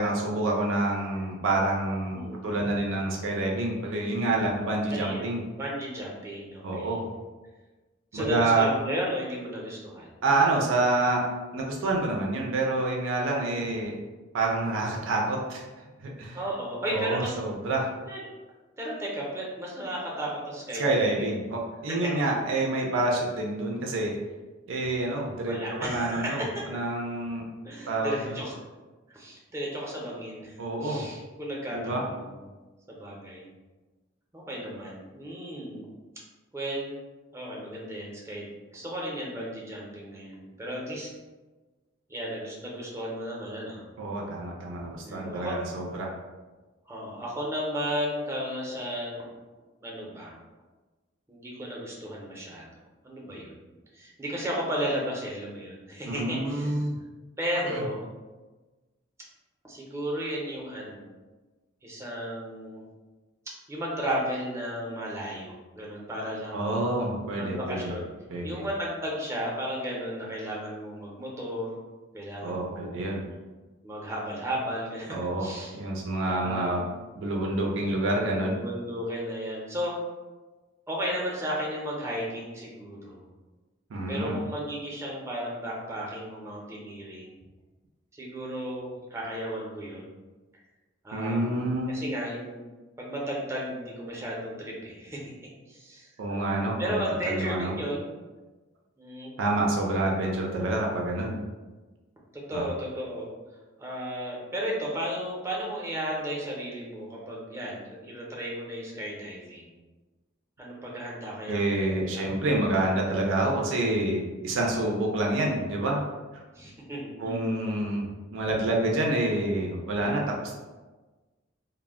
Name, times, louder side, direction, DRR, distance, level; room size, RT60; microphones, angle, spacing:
voice 1, 0.0-5.4 6.6-7.0 8.1-8.7 10.2-11.2 11.5-13.9 14.3-15.6 16.0-16.4 16.9-17.9 20.7-24.1 24.7-26.4 26.7-27.4 27.9-28.4 30.6-31.0 31.7-32.0 44.0-46.1 56.1-57.0 57.7-57.8 66.5-67.9 68.3-68.6 72.4-73.2 75.1-76.8 77.2-78.6 83.9-84.4 91.1-92.1 96.2-97.8 99.4-101.4 102.5-102.7 111.5-116.0 116.3-116.4 117.2-118.1 118.3-120.6, right 2 dB, 85° right, -1 dB, 0.4 m, -27 dB
voice 2, 2.1-2.8 4.9-5.2 5.5-7.0 8.1-10.1 16.3-17.4 18.1-18.3 18.8-21.3 22.0-22.1 25.5-26.6 27.6-28.5 29.1-32.4 32.9-33.5 34.3-35.9 36.5-37.0 37.3-41.1 42.1-43.8 45.0-45.6 46.9-49.3 49.8-50.3 51.3-52.7 53.0-53.6 53.9-56.9 57.4-58.0 59.6-61.1 61.8-62.8 63.7-66.8 67.3-68.0 68.4-71.8 72.1-73.0 73.8-75.8 76.2-76.8 78.4-80.0 80.9-83.2 84.1-87.4 88.1-90.2 91.0-92.6 93.0-95.3 95.7-98.1 99.0-99.3 102.3-103.3 103.8-109.7 110.6-112.5 116.5-118.0, equal, 15° right, -3 dB, 0.5 m, -34 dB
2.1 x 2.0 x 3.4 m, 1.2 s
head